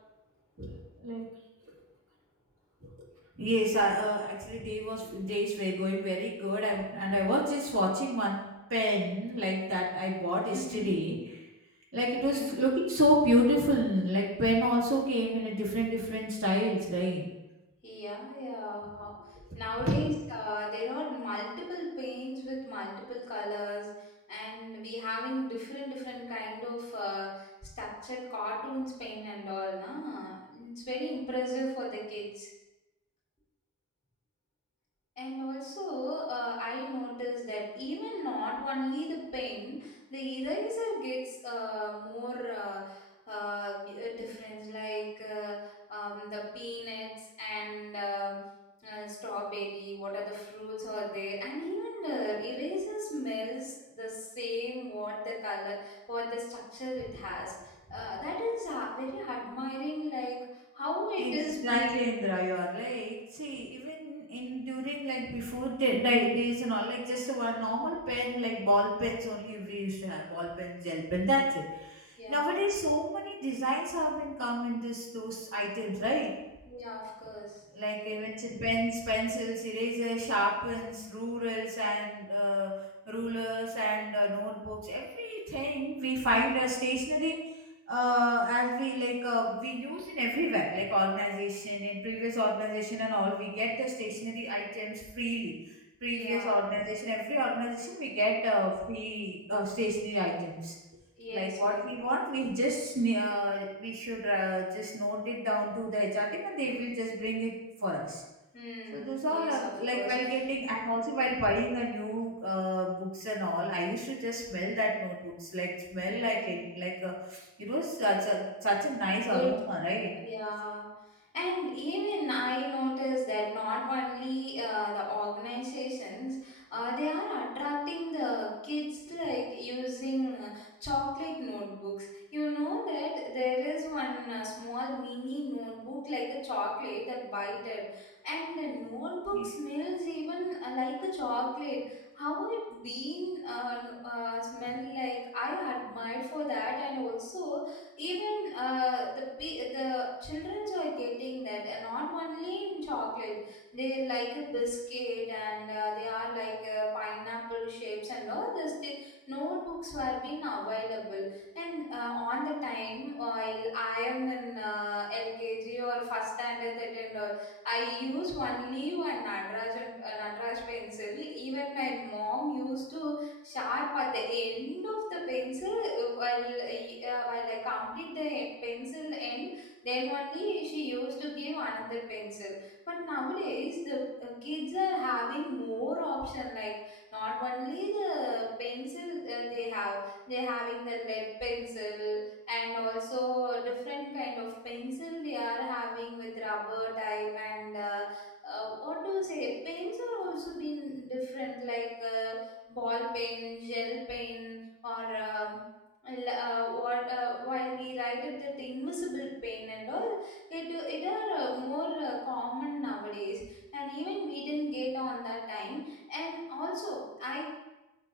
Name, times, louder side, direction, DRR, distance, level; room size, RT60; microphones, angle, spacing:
voice 1, 3.4-8.4 8.7-11.4 11.9-17.3 19.8-20.0 61.2-72.0 72.3-76.3 77.7-82.7 83.1-87.4 87.9-95.5 96.0-100.7 101.3-107.5 107.8-108.2 108.9-120.1 139.3-139.5, equal, 80° right, -4 dB, 2.2 m, -30 dB
voice 2, 10.5-10.9 12.1-12.6 17.8-19.1 19.5-23.9 24.3-27.5 27.8-32.5 35.2-47.1 47.4-48.4 48.8-57.5 57.9-60.4 60.7-62.0 72.2-72.5 76.7-77.6 96.1-96.6 101.2-101.8 108.5-110.1 116.1-116.5 119.1-119.5 120.1-120.8 121.3-132.1 132.3-192.2 192.5-202.4 202.7-204.6 204.8-205.6 206.0-217.5, left 1 dB, 30° left, -4 dB, 2.5 m, -35 dB
6.4 x 4.0 x 6.3 m, 0.99 s
head